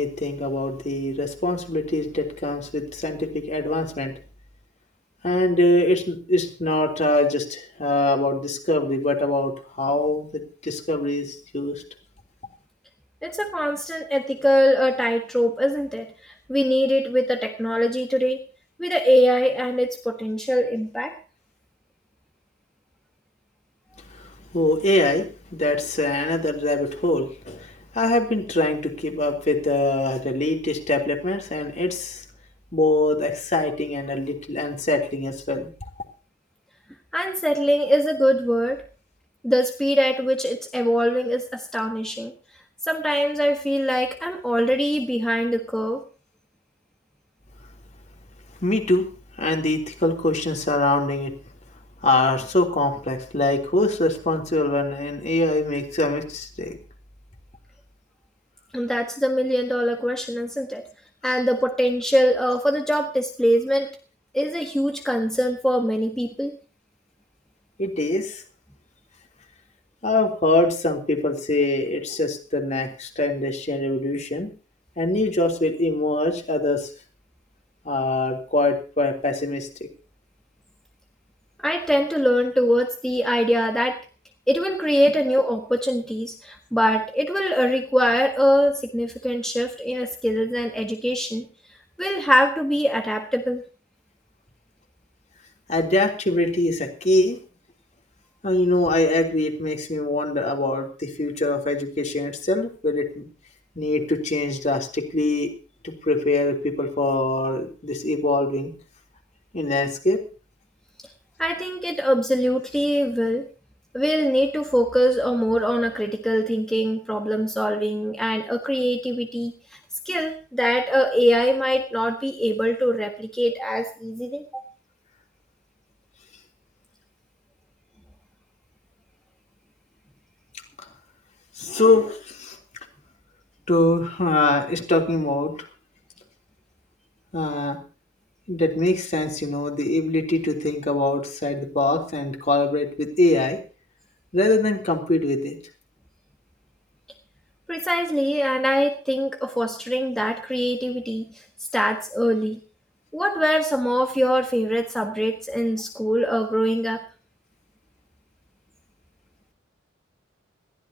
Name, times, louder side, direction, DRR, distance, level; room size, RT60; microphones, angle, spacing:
voice 1, 0.0-4.1 5.2-11.8 24.1-32.2 32.7-35.7 48.6-49.1 49.4-51.3 52.0-56.8 67.8-68.4 70.0-74.5 75.0-76.9 77.8-79.7 95.7-97.4 98.4-103.3 103.7-105.5 105.8-108.7 109.5-110.2 130.8-130.9 131.6-132.6 133.7-135.7 137.3-137.8 138.5-143.6 144.3-145.6, left 2 dB, 35° left, 3 dB, 3.4 m, -23 dB
voice 2, 13.2-18.4 18.8-21.1 37.1-38.8 39.4-42.3 42.8-46.0 58.7-60.8 61.2-63.9 64.3-66.6 81.6-84.0 84.5-91.5 92.0-93.6 111.4-113.5 113.9-119.5 120.0-124.6 147.7-151.4 151.7-152.6 153.1-157.0, equal, 5° left, 3 dB, 1.4 m, -23 dB
21.5 x 16.0 x 2.9 m, 0.35 s
head